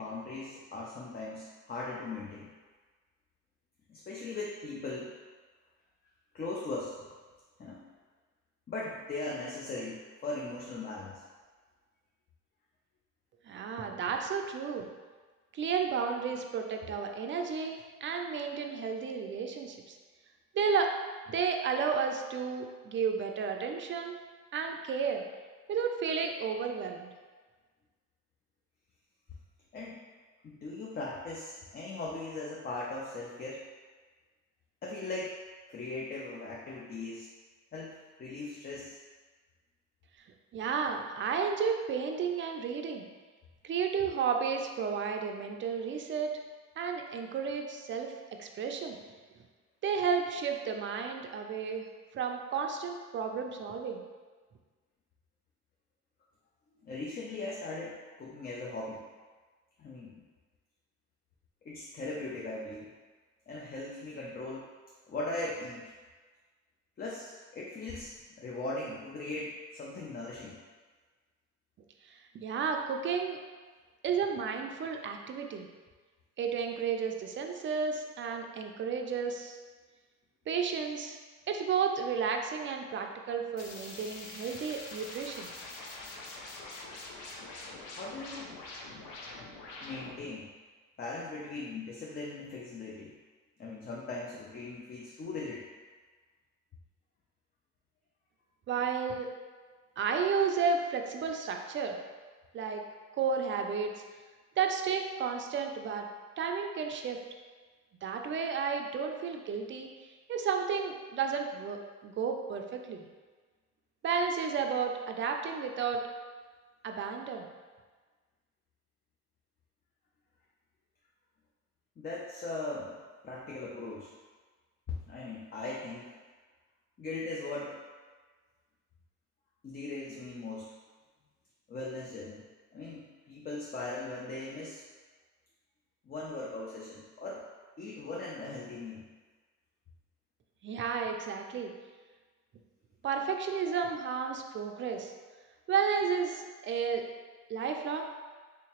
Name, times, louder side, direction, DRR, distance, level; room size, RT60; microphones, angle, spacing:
voice 1, 0.0-2.5 3.9-5.1 6.3-7.1 7.6-7.8 8.7-11.2 29.7-30.0 30.4-33.6 34.8-35.3 35.7-37.3 37.7-39.0 56.8-59.0 59.8-60.2 61.6-62.9 63.5-64.7 65.1-65.9 67.0-70.6 87.9-88.5 89.8-90.5 91.0-93.1 93.6-95.7 122.0-123.0 123.2-124.1 124.9-126.1 127.0-127.8 129.6-130.6 131.7-132.4 132.7-134.8 136.1-137.4 137.8-139.0, left 2 dB, 30° left, -4 dB, 0.5 m, -39 dB
voice 2, 13.4-14.9 15.5-20.0 20.5-20.9 21.3-24.2 24.5-25.2 25.7-27.1 40.5-43.1 43.6-46.3 46.8-48.1 48.4-49.0 49.8-51.9 52.1-54.0 72.0-73.4 74.0-75.7 76.4-79.6 80.5-81.2 81.5-85.5 98.7-99.3 100.0-102.0 102.5-102.8 103.2-103.9 104.6-106.1 106.4-107.2 108.0-113.1 114.0-116.0 116.8-117.5 140.6-141.7 143.0-145.1 145.7-147.0 147.5-148.0, right 6 dB, 40° right, 3 dB, 0.4 m, -32 dB
sound 1, 83.6-90.3, left 2 dB, 90° left, 0.7 m, -45 dB
3.5 x 2.8 x 2.9 m, 1.4 s
cardioid pair, 90°, 31 cm